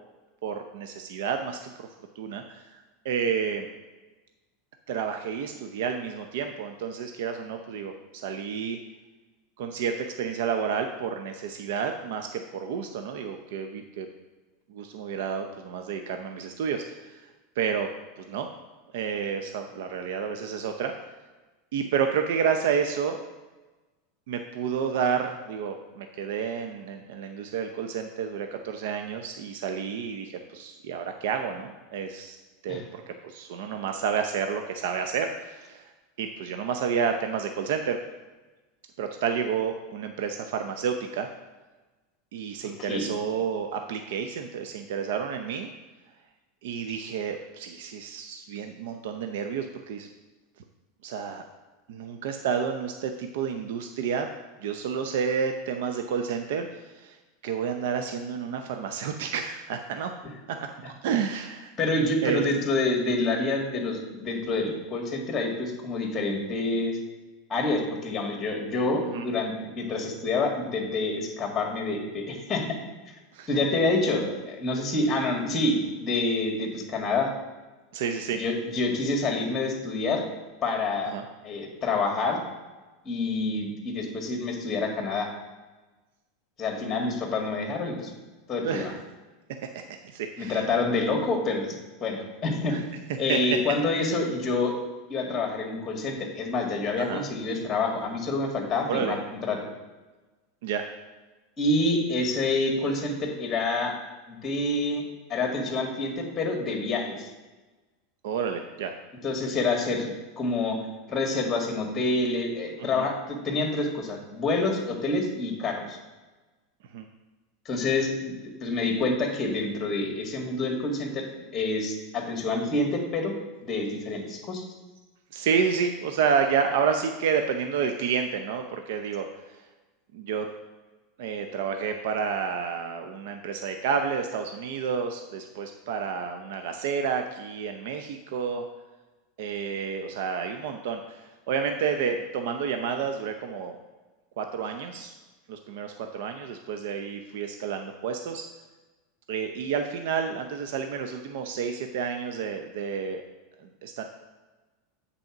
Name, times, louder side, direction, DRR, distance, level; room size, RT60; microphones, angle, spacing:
voice 1, 0.4-1.9 2.2-3.7 4.9-8.8 9.6-14.1 14.7-17.2 17.6-17.9 18.2-18.5 18.9-20.9 21.7-23.2 24.3-32.4 32.6-35.8 36.2-38.0 39.0-41.3 42.3-45.7 46.6-50.1 51.0-51.4 51.9-54.3 54.6-57.2 57.4-60.1 60.5-61.7 62.2-62.4 69.1-69.3 73.3-73.5 77.9-78.4 81.1-81.2 88.6-88.9 89.7-89.8 90.1-90.6 92.7-92.8 93.3-93.4 97.0-97.2 98.9-99.2 100.6-100.9 108.2-108.9 112.9-113.1 116.9-117.1 125.3-129.6 130.1-130.5 131.2-138.6 139.4-143.8 144.4-145.1 145.5-148.4 149.3-153.2 153.6-154.0, right 6 dB, 75° right, 5 dB, 0.6 m, -30 dB
voice 2, 61.8-67.0 67.5-72.8 73.1-73.2 73.5-77.3 78.3-80.2 80.6-81.1 81.4-82.4 83.0-85.3 86.6-88.1 88.5-88.9 90.4-91.7 92.0-92.8 93.2-94.8 95.1-99.6 101.6-104.0 104.3-105.0 105.3-107.3 109.2-110.1 110.4-110.8 111.1-116.0 117.6-121.3 121.5-123.3 123.6-124.6, left 2 dB, 25° left, 2 dB, 1.8 m, -27 dB
8.0 x 4.2 x 5.9 m, 1.2 s
supercardioid pair, 125°, 0 cm